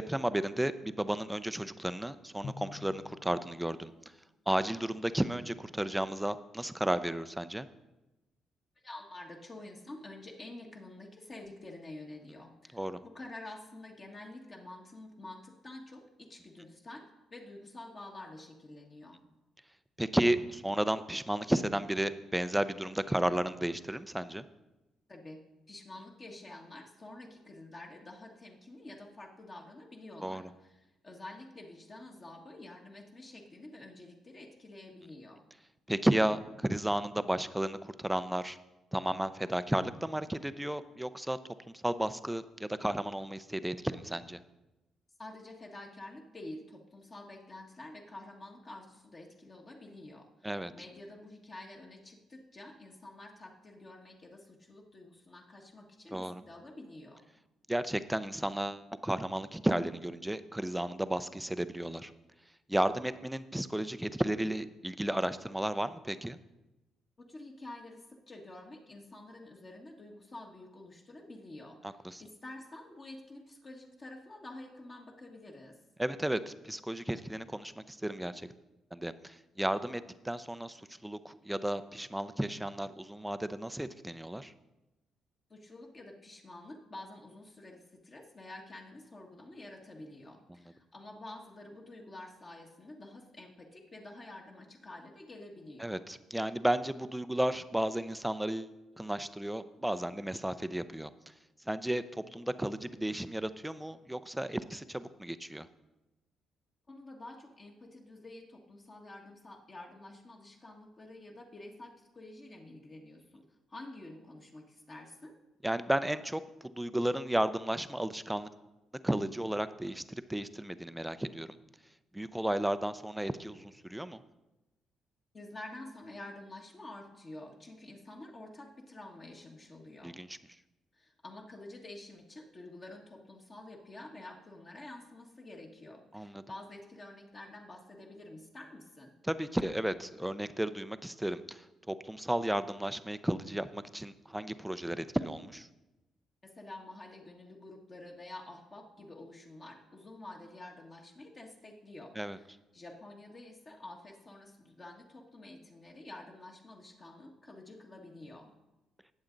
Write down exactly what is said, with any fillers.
Deprem haberinde bir babanın önce çocuklarını, sonra komşularını kurtardığını gördüm. Acil durumda kimi önce kurtaracağımıza nasıl karar veriyoruz sence? Böyle anlarda çoğu insan önce en yakınındaki sevdiklerine yöneliyor. Doğru. Bu karar aslında genellikle mantın, mantıktan çok içgüdüsel ve duygusal bağlarla şekilleniyor. Peki sonradan pişmanlık hisseden biri benzer bir durumda kararlarını değiştirir mi sence? Tabii pişmanlık yaşayanlar sonraki krizlerde daha temkinli ya da farklı davranabiliyorlar. Doğru. Özellikle vicdan azabı yardım etme şeklini ve öncelikleri etkileyebiliyor. Peki ya kriz anında başkalarını kurtaranlar tamamen fedakarlıkla mı hareket ediyor yoksa toplumsal baskı ya da kahraman olma isteği de etkili mi sence? Sadece fedakarlık değil, toplumsal beklentiler ve kahramanlık arzusu da etkili olabiliyor. Evet. Medyada bu hikayeler öne çıktıkça insanlar takdir görmek ya da suçluluk duygusundan kaçmak için risk Doğru. de alabiliyor. Gerçekten insanlar bu kahramanlık hikayelerini görünce kriz anında baskı hissedebiliyorlar. Yardım etmenin psikolojik etkileriyle ilgili araştırmalar var mı peki? Bu tür hikayeleri sıkça görmek insanların üzerinde duygusal bir yük oluşturabiliyor. Haklısın. İstersen bu etkili psikolojik tarafına daha yakından bakabiliriz. Evet, evet, psikolojik etkilerini konuşmak isterim gerçekten de. Yardım ettikten sonra suçluluk ya da pişmanlık yaşayanlar uzun vadede nasıl etkileniyorlar? Suçluluk ya da pişmanlık bazen uzun süreli stres veya kendini sorgulama yaratabiliyor. Anladım. Ama bazıları bu duygular sayesinde daha empatik ve daha yardım açık hale de gelebiliyor. Evet, yani bence bu duygular bazen insanları yakınlaştırıyor, bazen de mesafeli yapıyor. Sence toplumda kalıcı bir değişim yaratıyor mu yoksa etkisi çabuk mu geçiyor? Bu konuda daha çok empati düzeyi, toplumsal yardımsa- yardımlaşma alışkanlıkları ya da bireysel psikolojiyle mi ilgileniyorsun? Hangi yönü konuşmak istersin? Yani ben en çok bu duyguların yardımlaşma alışkanlığını kalıcı olarak değiştirip değiştirmediğini merak ediyorum. Büyük olaylardan sonra etki uzun sürüyor mu? Krizlerden sonra yardımlaşma artıyor. Çünkü insanlar ortak bir travma yaşamış oluyor. İlginçmiş. Ama kalıcı değişim için duyguların toplumsal yapıya veya kurumlara yansıması gerekiyor. Anladım. Bazı etkili örneklerden bahsedebilirim, ister misin? Tabii ki evet, örnekleri duymak isterim. Toplumsal yardımlaşmayı kalıcı yapmak için hangi projeler etkili olmuş? Mesela mahalle gönüllü grupları veya ahbap gibi oluşumlar uzun vadeli yardımlaşmayı destekliyor. Evet. Japonya'da ise afet sonrası düzenli toplum eğitimleri yardımlaşma alışkanlığını kalıcı kılabiliyor.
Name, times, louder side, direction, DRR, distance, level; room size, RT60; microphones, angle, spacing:
voice 1, 0.0-3.9 4.5-7.7 12.7-13.0 20.0-24.4 30.2-30.4 35.9-38.6 38.9-41.4 41.7-44.4 50.4-50.7 56.1-56.4 57.7-62.1 62.7-66.4 72.0-72.2 76.0-78.5 78.9-84.5 95.8-101.1 101.7-105.7 115.6-118.5 119.0-120.0 120.3-121.5 122.1-124.2 130.0-130.4 136.1-136.4 139.2-145.7 152.2-152.4, right 1 dB, 5° right, 12 dB, 0.5 m, -33 dB
Drum, 2.4-4.2, left 4 dB, 55° left, 0.5 m, -47 dB
voice 2, 8.8-19.2 25.1-35.4 45.2-57.2 67.2-75.8 85.5-96.0 106.9-115.3 125.3-130.1 130.9-139.1 146.4-158.6, left 2 dB, 35° left, 0 dB, 1.5 m, -49 dB
18.5 x 7.2 x 3.9 m, 1.0 s
cardioid pair, 90°, 0 cm